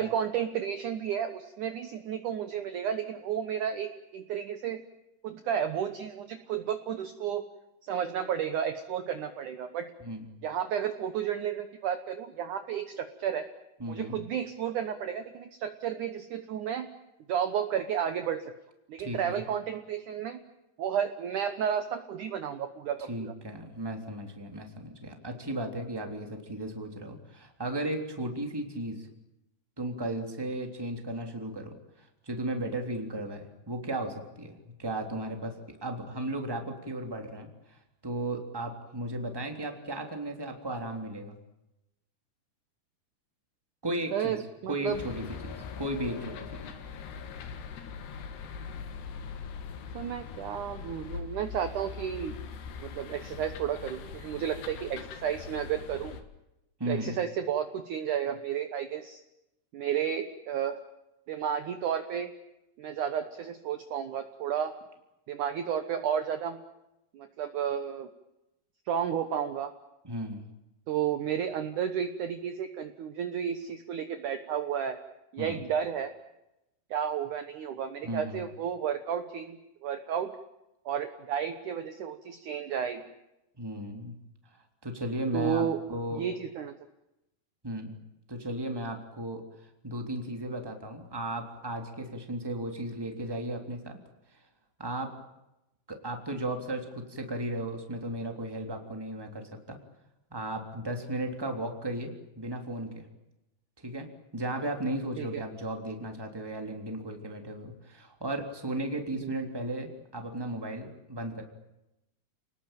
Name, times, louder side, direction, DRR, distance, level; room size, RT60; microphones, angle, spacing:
voice 1, 0.0-4.8 5.2-7.4 7.9-9.9 10.4-13.4 13.9-16.9 17.3-18.4 18.9-20.4 20.8-23.3 44.1-45.0 49.9-52.3 52.8-56.2 56.9-59.2 59.7-60.8 61.3-62.3 62.8-64.7 65.3-66.6 67.1-68.1 68.9-69.7 70.9-75.0 75.3-76.1 76.9-80.3 80.9-83.1 85.3-85.8 86.1-86.8 105.2-105.4 109.2-109.5, right 8 dB, 65° right, 8 dB, 2.2 m, -32 dB
voice 2, 13.8-14.2 19.0-19.4 23.0-29.1 29.8-35.5 35.8-41.4 43.8-44.3 44.6-46.7 56.8-57.2 70.0-70.4 75.4-75.6 78.0-78.4 83.6-84.1 84.8-86.2 87.6-88.0 88.3-89.4 89.8-94.0 94.8-95.1 95.9-99.8 100.3-103.1 103.8-104.1 104.3-111.4, right 1 dB, 5° right, 3 dB, 2.8 m, -35 dB
sound 1, 44.9-56.2, left 6 dB, 85° left, 4.0 m, -42 dB
29.5 x 20.0 x 9.1 m, 0.92 s
omnidirectional pair, 4.6 m